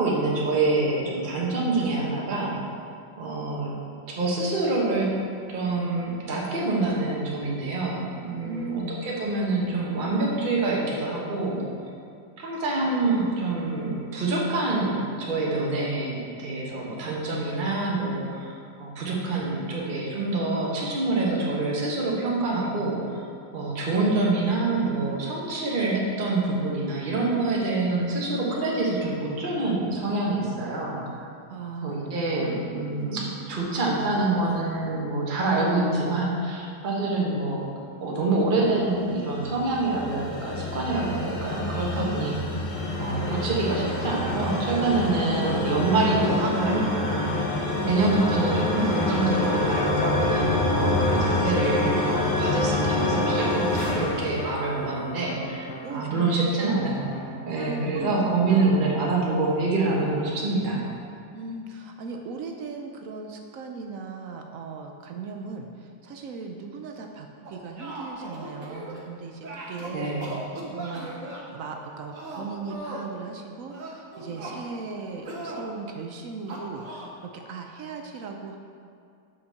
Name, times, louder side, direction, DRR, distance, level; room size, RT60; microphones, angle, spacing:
voice 1, 0.0-2.6 3.2-3.7 4.1-5.1 5.5-11.6 12.4-18.5 18.8-23.2 23.5-31.3 31.8-37.6 38.0-42.4 43.0-47.4 47.9-57.2 57.5-60.8 69.9-70.3, right 2 dB, 30° right, -3 dB, 1.2 m, -26 dB
voice 2, 8.4-9.0 31.5-32.5 41.9-42.4 47.7-48.0 55.8-56.6 57.7-58.4 61.3-71.1 71.5-78.6, right 4 dB, 70° right, 3 dB, 0.8 m, -38 dB
sound 1, 39.1-55.2, left 2 dB, 45° left, 0.6 m, -27 dB
Keyboard (musical), 48.6-58.9, equal, 65° left, 1.3 m, -41 dB
sound 2, 67.4-69.1 69.4-71.4 72.1-73.1 73.7-74.6 75.2-75.6 76.5-77.1, right 2 dB, 50° right, 1.5 m, -38 dB
5.9 x 5.8 x 6.4 m, 2.4 s
omnidirectional pair, 2.0 m